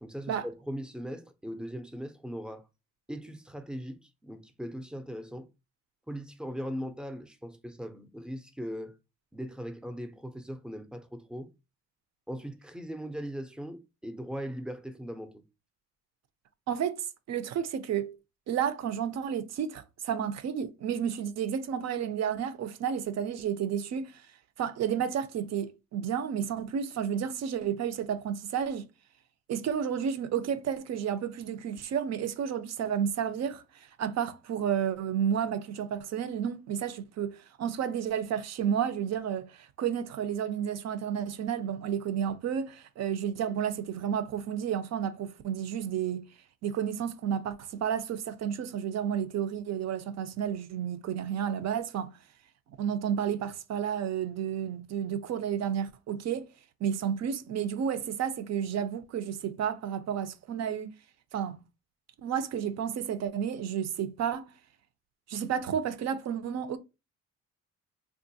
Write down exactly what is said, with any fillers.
Donc ça, ce sera Bah, au premier semestre et au deuxième semestre, on aura études stratégiques, donc qui peut être aussi intéressant. Politique environnementale, je pense que ça risque euh, d'être avec un des professeurs qu'on n'aime pas trop trop. Ensuite, crise et mondialisation et droits et libertés fondamentaux. En fait, le truc, c'est que là, quand j'entends les titres, ça m'intrigue, mais je me suis dit exactement pareil l'année dernière. Au final, et cette année, j'ai été déçue. Enfin, il y a des matières qui étaient bien, mais sans plus. Enfin, je veux dire, si j'avais pas eu cet apprentissage, est-ce qu'aujourd'hui, je me... Ok, peut-être que j'ai un peu plus de culture, mais est-ce qu'aujourd'hui, ça va me servir, à part pour euh, moi, ma culture personnelle? Non, mais ça, je peux en soi déjà le faire chez moi. Je veux dire, euh, connaître les organisations internationales, bon, on les connaît un peu. Euh, je vais dire, bon, là, c'était vraiment approfondi, et en soi, on approfondit juste des, des connaissances qu'on a par-ci par-là, sauf certaines choses. Enfin, je veux dire, moi, les théories des relations internationales, je n'y connais rien à la base. Enfin, on entend parler par-ci par-là euh, de, de, de cours de l'année dernière, ok, mais sans plus. Mais du coup, ouais, c'est ça, c'est que j'avoue que je sais pas par rapport à ce qu'on a eu. Enfin, moi, ce que j'ai pensé cette année, je sais pas, je sais pas trop parce que là, pour le moment,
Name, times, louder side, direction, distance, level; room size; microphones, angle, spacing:
voice 1, 0.0-2.7 3.1-5.5 6.1-8.9 9.3-11.5 12.3-15.4, equal, 5° right, 0.5 m, -39 dB
voice 2, 16.7-18.2 18.5-24.2 24.6-28.9 29.5-46.3 46.6-52.1 52.8-56.5 56.8-60.9 61.3-61.6 62.2-64.5 65.3-66.8, right 8 dB, 60° right, 0.6 m, -31 dB
3.6 x 2.4 x 2.7 m
cardioid pair, 90°, 30 cm